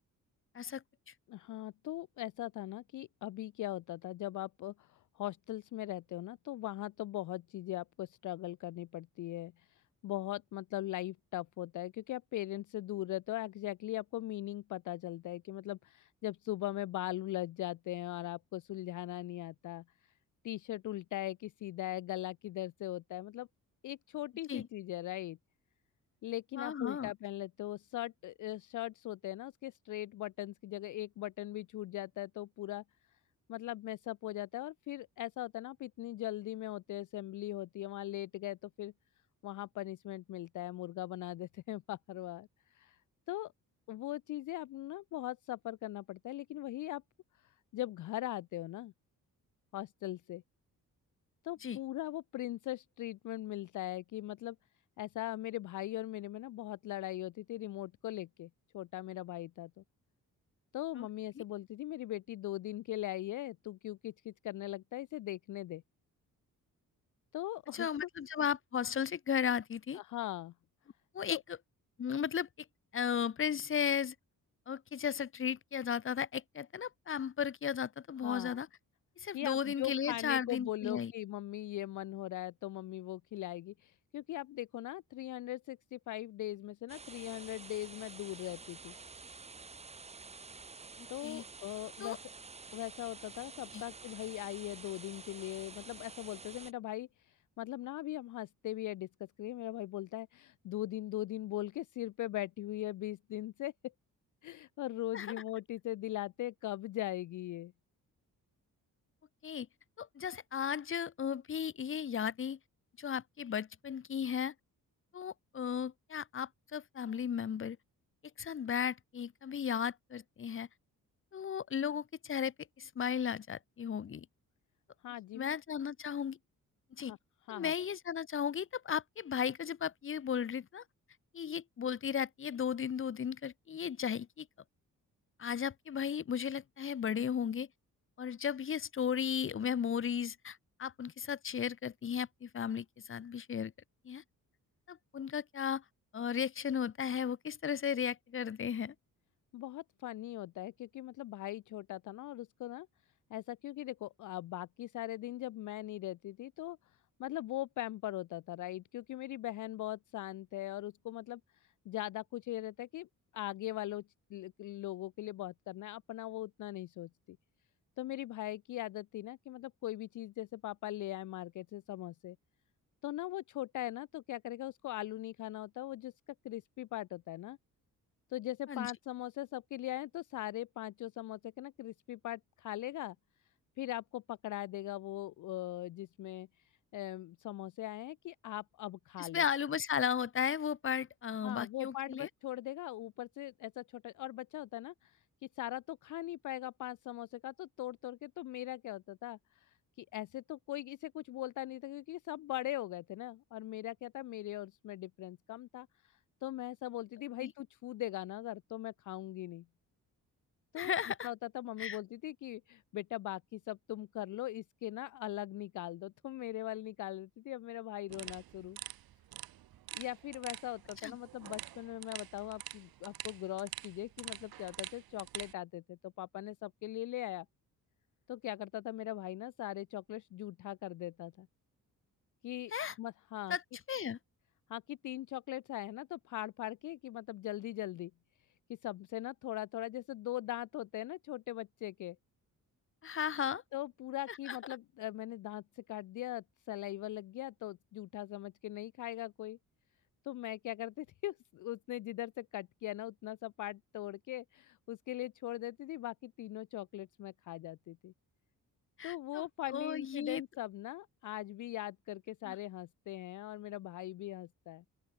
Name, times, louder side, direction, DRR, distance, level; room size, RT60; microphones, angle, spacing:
voice 1, 1.3-20.1 20.4-23.5 23.8-25.4 26.2-32.8 33.5-38.9 39.4-43.0 43.3-43.5 43.9-47.0 47.4-48.9 49.7-50.4 51.4-54.6 55.0-59.7 60.7-65.8 67.3-67.9 69.9-70.5 71.3-71.4 78.2-78.6 79.3-88.9 91.1-92.2 92.7-103.9 104.4-107.7 125.0-125.5 127.0-127.2 127.5-127.7 149.5-152.9 153.3-156.8 157.2-163.1 163.3-164.0 164.3-167.4 168.0-172.4 173.0-176.1 176.4-177.6 178.3-183.2 183.8-186.5 186.9-189.4 191.4-195.2 195.6-209.6 210.7-210.9 211.2-218.8 219.9-227.5 228.3-231.5 232.4-232.7 233.0-233.6 234.7-238.1 238.7-242.2 243.7-249.6 250.2-258.1 259.0-264.8, left 15 dB, 60° left, 0.4 m, -40 dB
voice 2, 26.6-27.1 51.6-51.8 61.0-61.1 61.4-61.5 67.7-70.0 71.1-71.6 72.0-72.5 72.9-74.1 74.7-78.7 79.2-81.1 91.0-91.4 92.0-92.2 93.7-93.8 105.1-105.3 109.4-109.7 110.0-112.6 113.0-114.5 115.1-117.8 118.4-120.7 121.3-124.3 125.3-126.4 127.0-127.1 127.5-130.8 131.3-134.5 135.4-137.7 138.2-143.7 144.0-144.2 144.9-145.8 146.1-148.9 178.7-178.9 189.2-192.3 207.4-207.5 210.7-211.3 211.8-212.0 221.0-221.2 232.7-232.9 233.5-233.6 233.9-234.2 243.0-243.6 244.3-244.6 259.0-259.4 259.7-260.4 262.4-262.5, left 8 dB, 35° left, 0.8 m, -35 dB
sound 1, 86.9-96.7, right 4 dB, 20° right, 0.9 m, -50 dB
sound 2, 218.1-225.5, right 13 dB, 90° right, 2.0 m, -47 dB
open air
wide cardioid pair, 145°, 35 cm